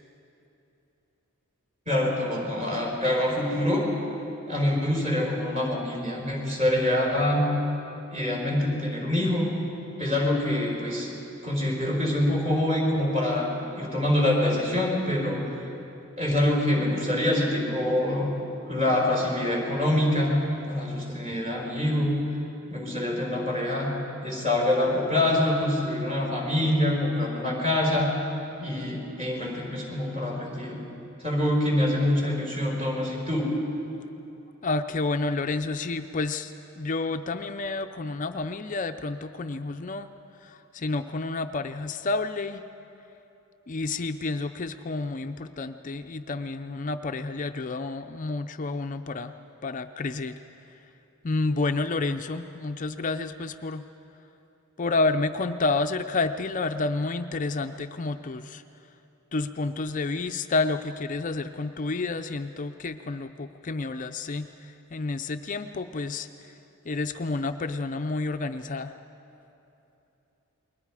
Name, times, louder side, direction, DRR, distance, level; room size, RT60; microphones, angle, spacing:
voice 1, 1.9-3.9 4.5-7.5 8.1-9.5 10.0-11.1 11.4-13.5 13.7-15.7 16.2-18.3 18.6-20.4 20.7-22.1 22.7-23.9 24.2-28.1 28.6-30.8 31.2-33.5, left 1 dB, 30° right, -2 dB, 4.5 m, -25 dB
voice 2, 34.6-40.1 40.4-42.6 43.7-49.3 49.6-50.4 50.7-50.8 51.2-53.8 54.8-58.6 59.3-66.5 66.9-68.9, left 3 dB, 35° left, 8 dB, 0.5 m, -30 dB
29.5 x 21.5 x 4.9 m, 3.0 s
head